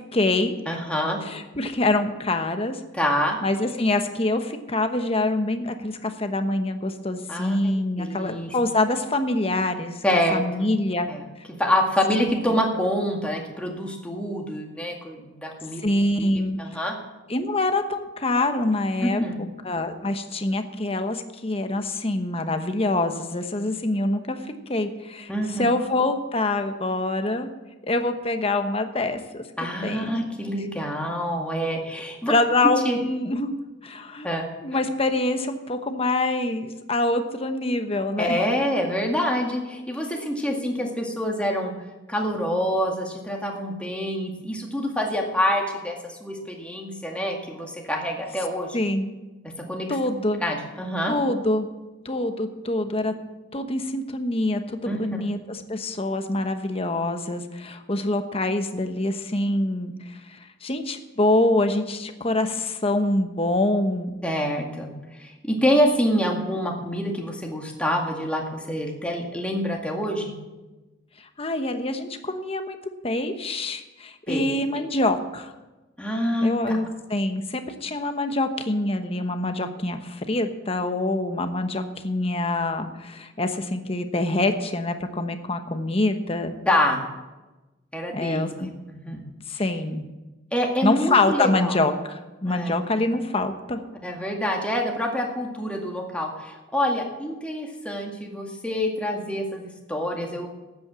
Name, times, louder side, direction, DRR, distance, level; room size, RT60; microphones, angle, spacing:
voice 1, 0.1-0.6 1.2-2.8 3.4-10.0 10.3-11.1 15.8-16.6 17.3-19.2 19.6-25.3 25.6-27.5 27.9-29.4 29.8-30.2 32.3-33.5 33.8-34.3 34.6-38.4 48.7-49.1 49.9-50.4 51.1-51.7 52.0-53.1 53.5-64.2 71.4-72.8 73.0-75.5 76.4-86.5 88.1-88.7 89.5-90.1 90.8-93.8, left 2 dB, 30° left, 7 dB, 1.1 m, -25 dB
voice 2, 0.7-1.2 2.9-3.4 7.3-8.5 10.0-10.7 11.1-11.3 11.6-15.9 16.2-16.3 16.6-17.0 19.0-19.4 25.3-25.6 29.6-32.3 32.8-33.0 34.2-34.5 38.2-41.7 42.1-48.8 49.4-49.9 50.4-51.1 54.8-55.0 64.2-64.9 65.2-70.4 74.3-74.4 76.0-76.8 86.7-87.0 87.9-89.2 90.5-91.8 92.4-92.7 94.0-100.5, equal, 5° left, 0 dB, 2.0 m, -26 dB
13.0 x 8.7 x 7.6 m, 1.1 s
head